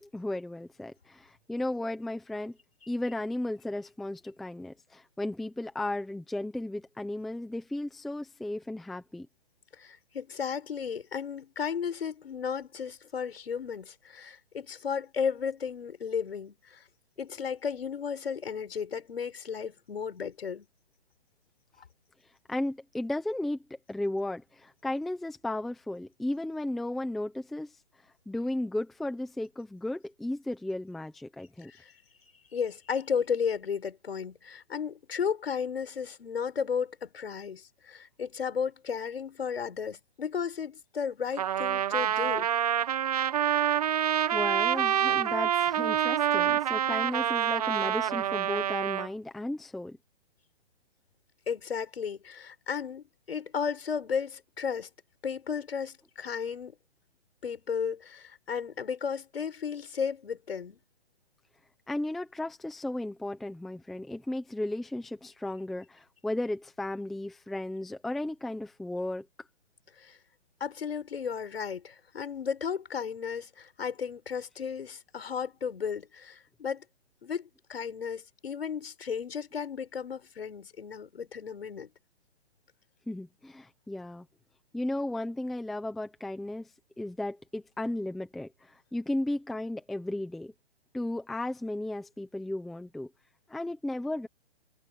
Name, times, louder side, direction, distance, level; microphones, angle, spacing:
voice 1, 0.0-2.6 2.9-9.3 22.5-27.7 28.3-31.7 44.3-50.0 61.9-69.3 83.1-84.2 84.7-86.7 87.0-90.5 90.9-93.1 93.5-94.3, left 1 dB, ahead, 0.7 m, -34 dB
voice 2, 9.8-16.8 17.2-20.7 31.7-31.9 32.5-42.5 51.5-54.9 55.2-56.7 57.4-60.8 70.0-70.2 70.6-76.8 77.2-81.9, left 6 dB, 65° left, 6.9 m, -34 dB
Trumpet, 41.4-49.1, right 10 dB, 35° right, 1.4 m, -27 dB
hypercardioid pair, 170°, 32 cm